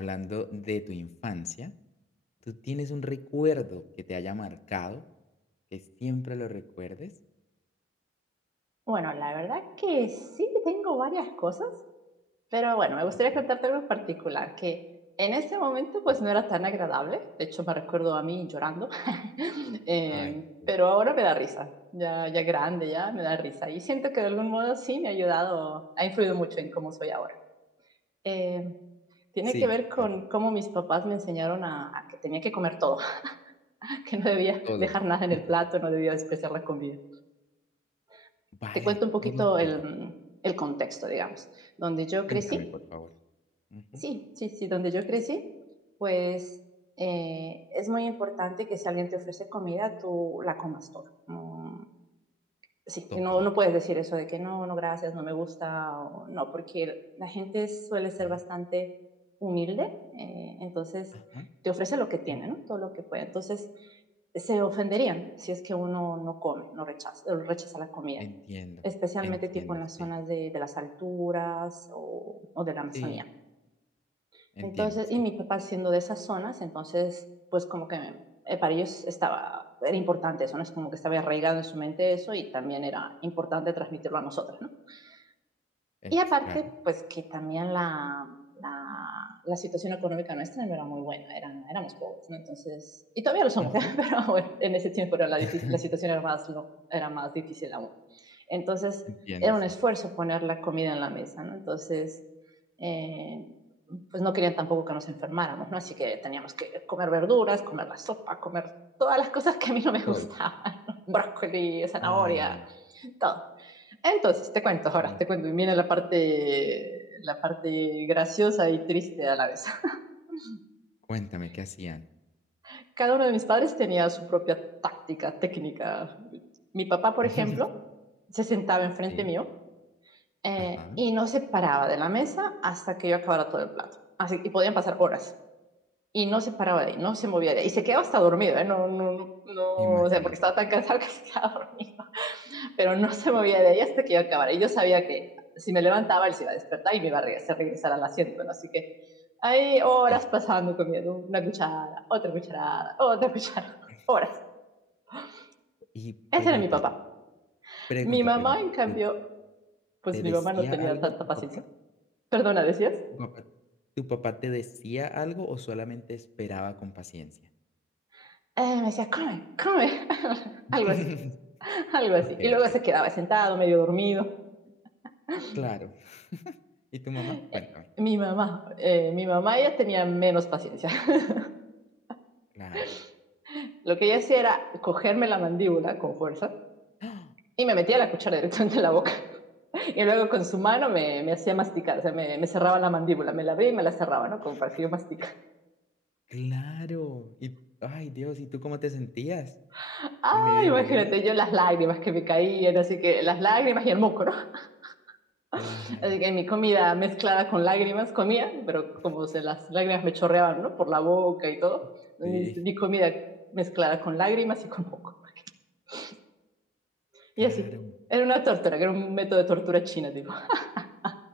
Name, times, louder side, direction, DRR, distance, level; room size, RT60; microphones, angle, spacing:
voice 1, 0.0-1.7 2.5-5.0 5.7-7.1 20.1-20.7 29.5-29.7 30.0-30.1 34.6-34.9 35.3-35.4 38.6-39.5 42.3-42.7 42.9-43.1 43.7-44.0 53.1-53.4 58.2-58.4 61.1-61.5 62.3-62.4 68.2-68.8 69.2-70.1 72.9-73.2 74.6-75.0 86.0-86.1 86.5-86.6 93.6-93.9 95.4-95.8 99.1-99.5 110.1-110.3 112.0-112.6 115.0-115.2 121.1-122.0 127.2-127.6 129.1-129.3 130.6-131.0 139.8-140.3 150.1-150.2 155.9-156.8 157.9-158.5 158.9-159.0 160.1-161.6 163.2-163.4 164.0-167.3 170.7-171.3 172.2-172.6 175.5-176.6 176.9-177.8 182.5-182.9 187.0-187.3 196.3-197.5 197.8-199.5 200.3-201.1 205.6-206.1 212.2-212.6 217.4-217.9, left 3 dB, 35° left, 15 dB, 0.4 m, -35 dB
voice 2, 8.9-11.7 12.5-14.8 15.2-27.3 28.2-28.7 29.3-33.4 33.8-37.0 38.1-38.2 38.8-40.1 40.4-41.4 41.8-42.6 44.0-45.4 46.0-46.4 47.0-50.8 51.3-51.8 52.9-58.9 59.4-61.1 61.6-63.6 64.3-68.2 68.8-69.4 69.7-73.2 74.6-77.2 77.5-78.1 78.5-85.0 86.1-92.8 93.2-96.6 96.9-97.9 98.5-99.0 99.4-102.1 102.8-103.5 103.9-108.7 109.0-112.6 112.9-120.0 120.3-120.6 122.6-124.6 124.8-126.4 126.7-127.7 128.3-129.5 130.4-133.9 134.2-135.3 136.1-145.2 145.6-148.8 149.4-153.7 154.1-154.3 155.1-155.4 156.3-156.9 157.6-159.1 160.0-161.1 162.3-162.9 168.2-171.0 171.6-174.3 175.3-175.6 177.1-177.4 178.0-181.5 182.7-183.1 183.5-186.5 187.6-189.4 189.7-195.3 199.8-204.9 205.5-211.8 212.2-213.1 213.5-214.9 215.9-216.2 217.4-217.7 218.1-221.1, right 2 dB, 20° right, 9 dB, 0.7 m, -27 dB
12.0 x 10.5 x 5.3 m, 1.0 s
head